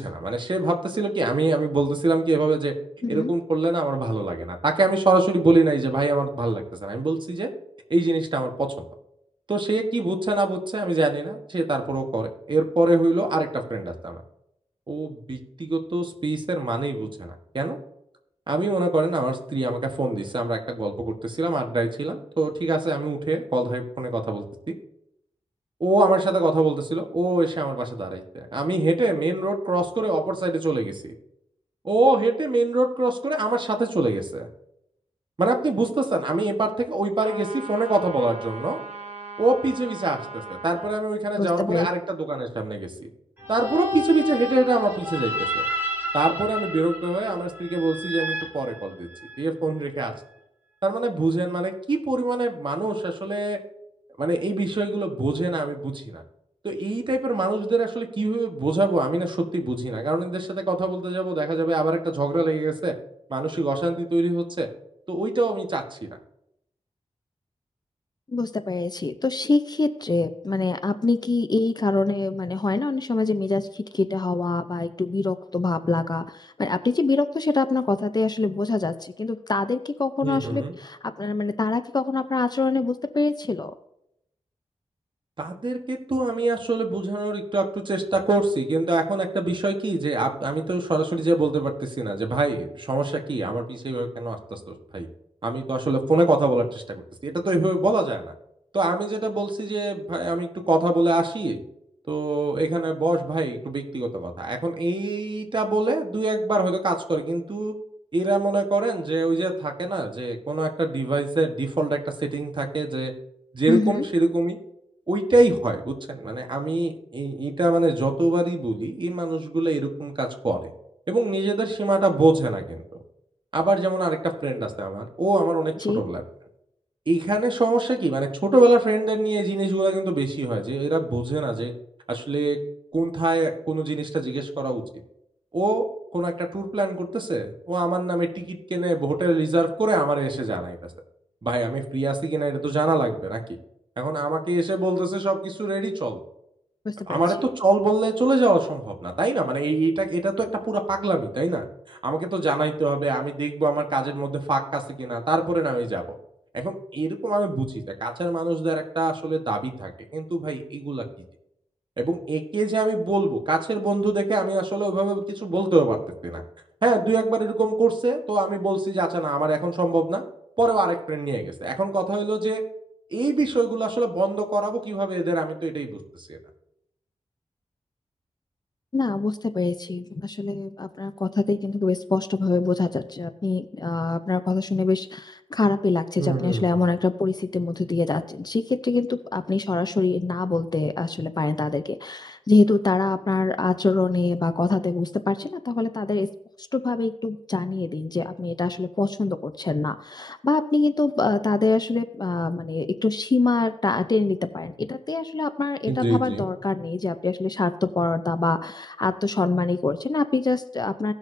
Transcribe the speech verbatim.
না। মানে সে ভাবতেছিল কি আমি আমি বলতেছিলাম কি এভাবে যে, হুম। "এরকম করলে না আমার ভালো লাগে না।" তাকে আমি সরাসরি বলি নাই যে, "ভাই আমার ভাল লাগতেছে না।" আমি বলছি যে, "এই জিনিসটা আমার পছন্দ।" তো সে কি বুঝছে না বুঝছে আমি জানি না। সে তারপরেও করে। এরপরে হইলো আরেকটা ফ্রেন্ড আছে আমার। ও ব্যক্তিগত স্পেস এর মানেই বুঝে না। কেন? আমি মনে করেন আমার স্ত্রী আমাকে ফোন দিছে। আমরা একটা গল্প করতেছিলাম, আড্ডায় ছিলাম। তো ঠিক আছে আমি উঠে কল ধরে ফোনে কথা বলতেছি। ও আমার সাথে কথা বলতেছিল। ও এসে আমার পাশে দাঁড়াইছে। আমি হেঁটে মেইন রোড ক্রস করে অপর সাইডে চলে গেছি। ও হেঁটে মেইন রোড ক্রস করে আমার সাথে চলে গেছে। মানে আপনি বুঝতেছেন আমি এপার থেকে ওই পারে গেছি ফোনে কথা বলার জন্য। ও পিছে, পিছে আসতেছে। তারপরে আমি ওইখানে বুঝতে যাওয়ার পরে পেরেছি। আরেকটা দোকানের সামনে গেছি। তারপরেও পিছে, পিছে হেঁটে, হেঁটে আমার পিছে যাইতেছে। তারপরে আমি বিরক্ত হয়ে আমার স্ত্রীকে বলছি যে, "আমি একটু পরে কল দিচ্ছি।" দিয়ে ফোন রেখে আসছি। তার মানে বুঝেন মানে কি পরিমাণে মানুষ আসলে মানে এই বিষয়গুলো বোঝে না আমি বুঝি না। তো এই টাইপের মানুষদের আসলে কিভাবে বোঝাবো আমি না সত্যিই বুঝি না। কারণ এদের সাথে কথা বলতে যাবো দেখা যাবে আবার একটা ঝগড়া লেগে গেছে। মানসিক অশান্তি তৈরি হচ্ছে। তো ওইটাও আমি চাচ্ছি না। বুঝতে পেরেছি। তো সেক্ষেত্রে মানে আপনি কি এই কারণে মানে হয় না অনেক সময় যে মেজাজ খিটখিটে হওয়া বা একটু বিরক্ত ভাব লাগা। মানে আপনি যে বিরক্ত সেটা আপনার কথাতেই আসলে বোঝা যাচ্ছে। কিন্তু তাদের কি কখনো হুম, হুম, আসলে হুম। আপনার মানে তারা কি কখনো আপনার আচরণে বুঝতে পেরেছিল? তাদেরকে তো আমি আসলে বোঝানোর একটু আকটু চেষ্টা করছি। কিন্তু এখন একটা বিষয় কি যে আপ আমি তো সরাসরি যেয়ে বলতে পারতেছি না যে, "ভাই সমস্যা কি? আমার পিছে এভাবে কেন আসতেছস ভাই? আমি তো আসলে ফোনে কথা বলার চেষ্টা করতেছি।" এটা তো এভাবে বলা যায় না। তো আমি যেটা বলছি যে, "ভাই আমি একটু কথা বলে আসি। তো এখানে বস ভাই একটু ব্যক্তিগত কথা।" এখন এইটা বলে দুই এক বার হয়তো কাজ করে। কিন্তু এরা মনে করেন যে ওই যে থাকে না যে কোন একটা ডিভাইসের ডিফল্ট একটা সেটিং থাকে যে হু, যেরকম হু। সেরকমই। ওইটাই হয় বুঝছেন? মানে আমি এই এটা মানে যতবারই বলি এই মানুষগুলা এরকম কাজ করে এবং নিজেদের সীমাটা বোঝে না কিন্তু। আবার যেমন আরেকটা ফ্রেন্ড আছে আমার। ও আমার অনেক জি। ছোটবেলার ফ্রেন্ড। এইখানে সমস্যা কি? মানে ছোটবেলার ফ্রেন্ডদের নিয়ে এই জিনিসগুলা কিন্তু বেশি হয় যে এরা বোঝে না যে আসলে কোনথায় কোন জিনিসটা জিজ্ঞেস করা উচিত। ও কোন একটা ট্যুর প্ল্যান করতেছে। ও আমার নামে টিকিট কিনে হোটেল রিজার্ভ করে আমারে এসে জানাইতেছে। ভাই আমি ফ্রি আছি কিনা এটা তো জানা লাগবে নাকি? এখন আমাকে এসে বলতেছে সবকিছু রেডি চল। বুঝতে আমারে পেরেছি। তো চল বললে চলে যাওয়া সম্ভব না, তাই না? মানে এই এটা এটা তো একটা পুরা পাগলামি, তাই না? আমাকে তো জানাইতে হবে, আমি দেখবো আমার কাজের মধ্যে ফাঁক আছে কিনা, তারপরে না আমি যাবো। এখন এরকম আমি বুঝি যে কাছের মানুষদের একটা আসলে দাবি থাকে। কিন্তু ভাই এগুলা কি? এবং একে যে আমি বলব, কাছের বন্ধু দেখে আমি আসলে ওইভাবে কিছু বলতেও পারতেছি না। হ্যাঁ, দুই এক বার এরকম করছে, তো আমি বলছি যে, "আচ্ছা না, আমার এখন সম্ভব না।" পরেও আরেক ফ্রেন্ড নিয়ে গেছে। এখন কথা হইলো যে, এই বিষয়গুলো আসলে বন্ধ করাবো কিভাবে এদের আমি তো এটাই বুঝতেছি না। না, বুঝতে পেরেছি। আসলে আপনার কথাতেই কিন্তু বেশ স্পষ্টভাবে বোঝা যাচ্ছে। আপনি আ আপনার কথা শুনে বেশ খারাপই লাগছে যে হুম, আপনি হুম, আসলে হুম। এমন একটা পরিস্থিতির মধ্য দিয়ে যাচ্ছেন। সেক্ষেত্রে কিন্তু আপনি সরাসরি না বলতে আসলে পারেন তাদেরকে। যেহেতু তারা আপনার আচরণে বা কথাতে বুঝতে পারছে না, তাহলে তাদের স্পষ্টভাবে একটু জানিয়ে দিন যে আপনি এটা আসলে পছন্দ করছেন না। বা আপনি কিন্তু আ তাদের আসলে আ মানে একটু সীমা টা টেনে নিতে পারেন। এটাতে আসলে আপনার এটা জি, ভাবার জি। দরকার নেই যে আপনি আসলে স্বার্থপরতা বা আত্মসম্মানই করছেন। আপনি জাস্ট আপনার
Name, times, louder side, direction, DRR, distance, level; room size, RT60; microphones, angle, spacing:
voice 1, 0.0-2.7 3.1-7.5 7.9-8.7 9.5-14.2 14.9-17.8 18.5-24.7 25.8-31.1 31.8-34.5 35.4-38.8 39.4-43.1 43.5-45.6 46.1-49.1 49.4-50.1 50.8-53.6 54.2-56.2 56.6-62.9 63.3-64.7 65.1-66.0 80.2-80.7 85.4-95.1 95.4-98.3 98.7-101.6 102.1-107.7 108.1-113.1 113.5-114.6 115.1-120.7 121.1-122.8 123.5-126.2 127.1-131.7 132.1-132.6 132.9-134.8 135.5-135.8 136.1-140.8 141.4-143.4 144.0-146.2 147.1-156.2 156.5-161.0 162.0-166.4 166.8-170.2 170.6-172.6 173.1-176.4 186.2-186.9 205.9-206.5, right 2 dB, 45° right, 4 dB, 1.3 m, -24 dB
sound 1, 37.2-41.0, right 3 dB, 85° right, 1.3 m, -39 dB
voice 2, 41.4-41.9 68.3-83.7 113.7-114.1 125.8-126.0 146.8-147.2 178.9-196.3 196.7-211.1, left 3 dB, 35° left, 11 dB, 0.5 m, -24 dB
sound 2, 43.4-49.4, equal, 20° right, 2.6 m, -31 dB
17.5 x 6.3 x 2.6 m, 0.79 s
wide cardioid pair, 90°, 12 cm